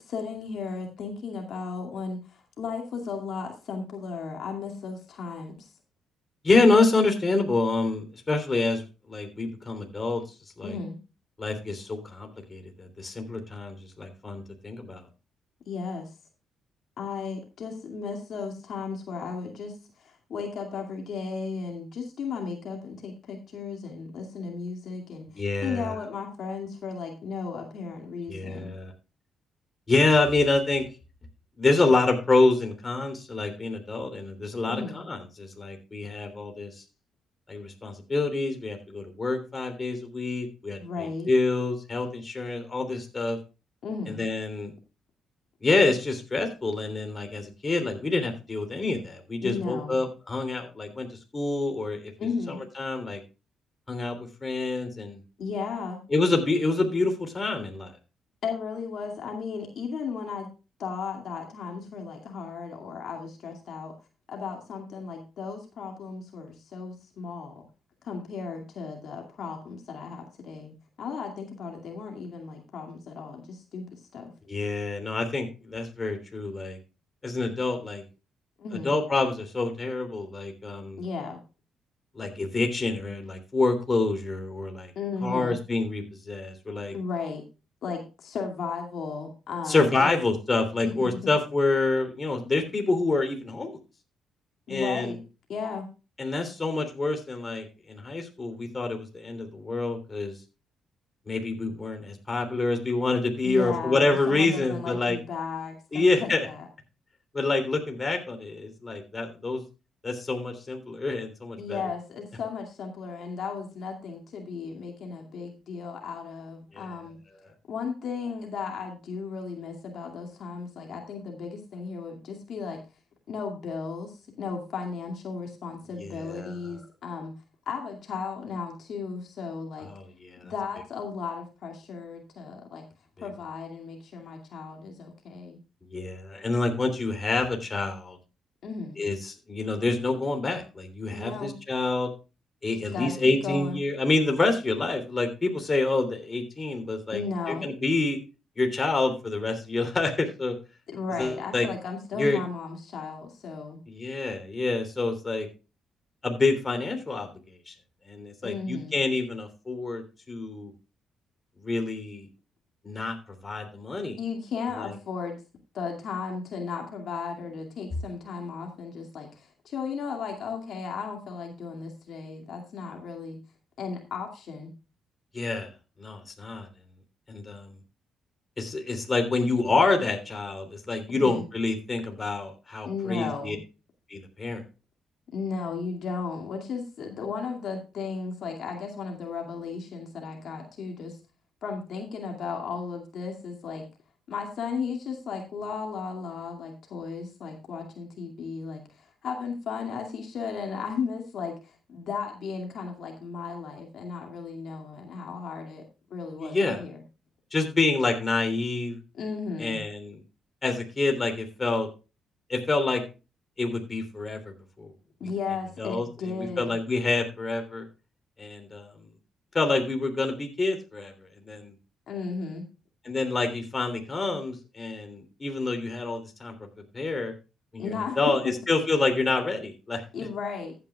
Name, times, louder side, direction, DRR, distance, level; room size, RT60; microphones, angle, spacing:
voice 1, 0.0-5.7 10.6-11.0 15.7-16.1 17.0-25.3 25.6-28.7 34.7-35.0 40.8-41.3 43.8-44.2 49.4-50.0 52.2-52.6 55.4-56.0 58.4-60.5 60.8-63.9 64.3-67.6 68.0-74.3 78.6-78.9 80.9-81.4 85.0-85.6 86.9-87.4 87.8-90.1 90.8-91.3 94.7-95.2 95.5-95.9 103.4-106.7 111.5-117.2 117.7-122.8 123.3-127.3 127.7-129.9 130.4-132.8 133.2-135.6 138.6-139.0 141.1-141.5 142.7-143.8 147.1-147.7 150.9-153.8 158.4-159.0 164.2-165.4 165.7-173.4 173.8-174.7 181.1-181.4 182.8-183.6 185.3-191.2 191.6-193.8 194.3-205.8 206.1-207.0 209.1-209.8 215.2-216.8 222.1-222.6 227.8-228.3 230.1-230.7, left 5 dB, 65° left, 2 dB, 2.4 m, -35 dB
voice 2, 6.4-10.2 10.6-10.8 11.4-15.0 25.3-25.9 28.3-28.9 29.9-30.8 31.6-36.7 37.5-43.4 44.1-44.7 45.6-51.1 51.3-52.1 52.5-53.2 53.9-55.2 56.1-57.9 74.5-76.8 77.2-78.0 78.8-81.0 82.1-84.9 85.2-86.9 89.7-93.8 94.7-95.2 96.2-100.3 101.2-105.2 105.9-106.5 107.3-109.6 110.0-111.8 116.7-116.9 126.0-126.6 129.9-130.5 133.2-133.3 135.9-138.2 139.0-142.1 142.6-147.2 147.5-148.2 148.5-150.5 151.2-151.7 152.2-152.4 153.9-155.5 156.2-157.3 157.7-157.8 158.1-160.7 161.6-162.3 162.8-164.2 164.8-164.9 175.3-175.7 176.0-176.7 177.3-177.8 178.6-183.6 184.1-184.6 206.4-206.8 207.5-209.0 209.6-210.2 210.6-211.9 212.5-213.0 213.6-214.9 215.2-215.3 215.8-217.8 218.4-218.9 219.5-221.1 221.4-221.7 223.0-226.5 226.9-227.3 227.7-230.0, left 3 dB, 30° left, 5 dB, 3.3 m, -27 dB
15.0 x 9.5 x 2.3 m, 0.30 s
cardioid pair, 90°, 0 cm